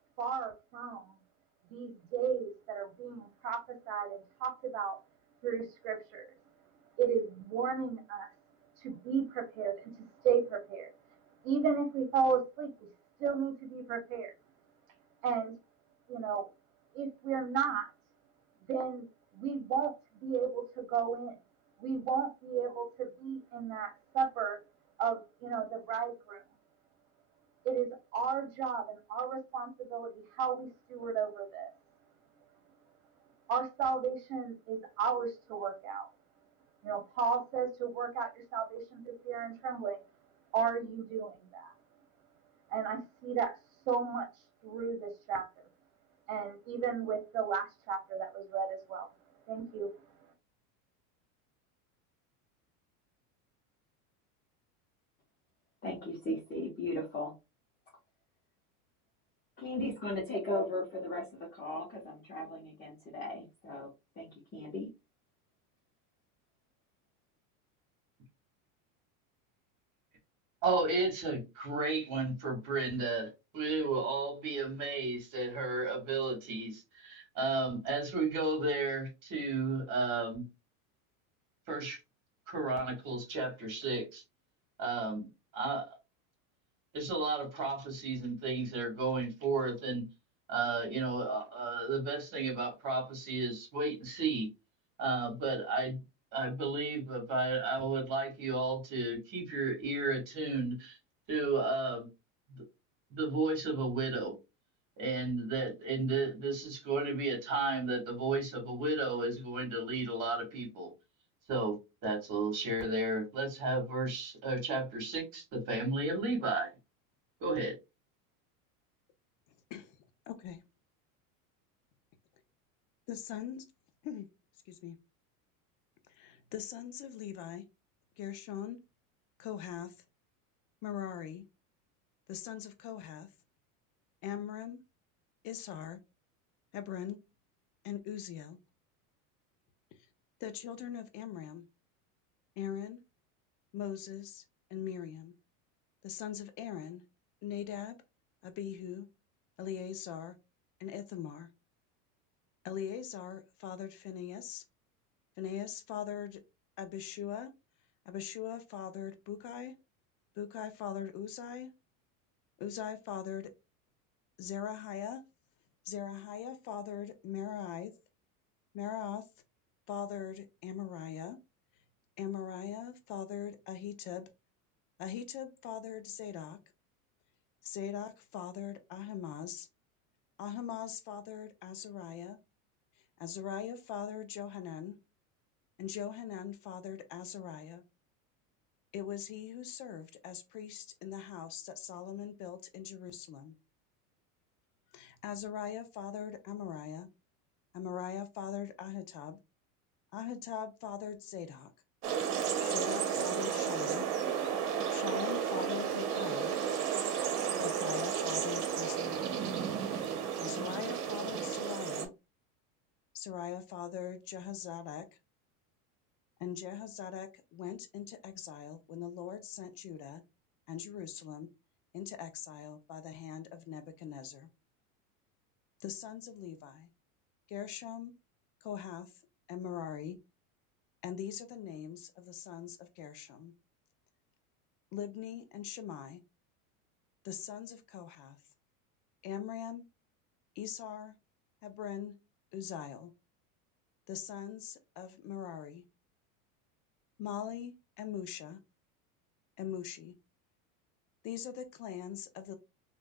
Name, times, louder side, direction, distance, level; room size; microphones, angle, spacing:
voice 1, 0.2-1.2 1.7-5.0 5.4-6.3 7.0-8.3 8.8-9.9 10.2-10.9 11.4-12.7 13.2-14.3 15.2-15.5 16.1-16.5 16.9-17.9 18.6-19.1 19.3-19.9 20.2-21.4 21.8-24.6 25.0-26.4 27.6-31.7 33.5-36.1 36.8-40.0 40.5-41.7 42.7-43.6 43.9-44.3 44.6-45.5 46.3-49.1 49.5-49.9, right 6 dB, 65° right, 1.1 m, -34 dB
voice 2, 55.8-57.3 59.6-63.9 64.2-64.9, left 1 dB, 20° left, 1.0 m, -37 dB
voice 3, 70.6-80.4 81.7-82.0 82.5-84.2 84.8-85.3 85.5-86.0 86.9-90.1 90.5-94.5 95.0-96.0 96.3-101.0 101.3-102.1 102.5-102.6 103.1-104.3 105.0-110.9 111.5-111.8 112.0-116.7 117.4-117.7, right 3 dB, 40° right, 1.8 m, -33 dB
voice 4, 120.3-120.6 123.1-123.7 124.0-124.3 124.7-125.0 126.1-127.7 128.2-128.8 129.4-130.0 130.8-131.4 132.3-133.3 134.2-134.8 135.4-136.0 136.7-137.2 137.8-138.6 140.4-141.6 142.6-143.0 143.7-144.4 144.7-145.3 146.0-147.0 147.4-148.0 148.4-149.1 149.6-150.4 150.8-151.5 152.6-154.6 155.4-156.4 156.8-157.5 158.1-159.7 160.4-161.7 162.6-163.5 164.4-165.2 165.8-167.9 168.7-169.2 169.9-171.4 172.2-174.3 175.0-176.6 177.6-179.7 180.4-182.4 183.2-185.0 185.8-187.8 188.9-193.5 194.9-197.1 197.7-199.4 200.1-201.7 202.6-204.1 204.9-206.6 207.6-209.4 210.4-212.1 213.1-215.1 216.4-220.2 220.7-221.5 221.9-224.5 225.8-226.9 227.5-228.1 228.6-229.1 229.5-230.2 231.0-233.5 234.9-236.2 237.2-238.4 239.2-239.8 240.6-241.2 241.6-242.1 242.5-243.1 244.1-245.8 247.2-248.6 249.6-250.1 251.2-252.6, left 10 dB, 45° left, 0.6 m, -41 dB
sound 1, 202.0-212.1, right 8 dB, 80° right, 0.9 m, -33 dB
3.3 x 2.5 x 2.2 m
supercardioid pair, 120°, 45 cm